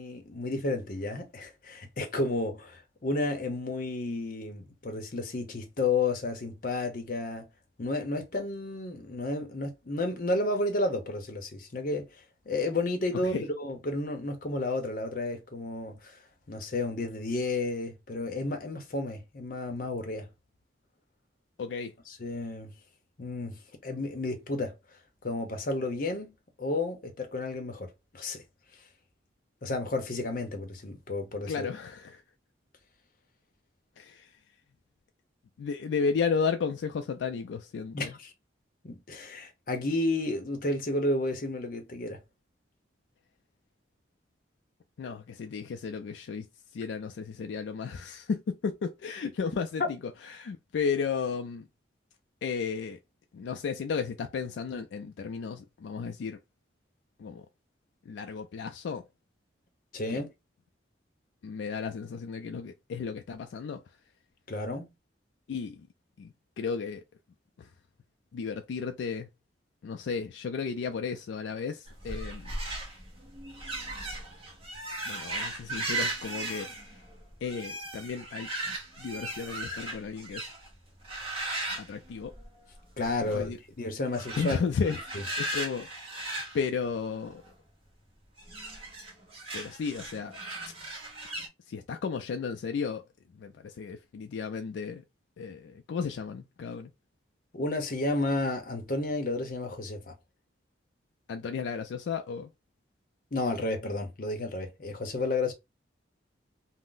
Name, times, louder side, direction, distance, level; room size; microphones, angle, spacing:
voice 1, 0.0-7.5 7.8-16.2 16.5-20.3 22.1-22.7 23.2-24.7 25.2-28.4 29.6-31.7 37.9-38.3 38.8-42.2 59.9-60.3 64.5-64.9 83.0-83.5 83.8-84.6 85.1-85.2 97.5-100.1 103.3-105.5, left 2 dB, 50° left, 0.7 m, -32 dB
voice 2, 13.1-13.4 21.6-21.9 31.5-32.2 34.0-34.3 35.6-38.1 45.0-46.5 46.7-49.8 50.3-51.6 52.4-53.0 53.3-56.4 57.2-57.5 58.1-59.0 60.1-60.2 61.4-63.8 65.5-65.9 66.2-67.0 67.6-67.7 68.3-69.3 69.8-72.5 75.0-76.9 77.4-80.5 81.8-82.3 83.2-83.6 84.3-85.0 85.4-87.4 89.5-90.4 91.7-93.0 93.4-95.0 95.4-96.9 101.3-102.5, left 5 dB, 80° left, 0.3 m, -34 dB
Zoo Villa Dolores, 71.9-80.7 81.0-82.8 83.0-83.4 84.1-87.5 88.4-91.5, right 2 dB, 30° right, 0.9 m, -37 dB
2.5 x 2.0 x 3.7 m
head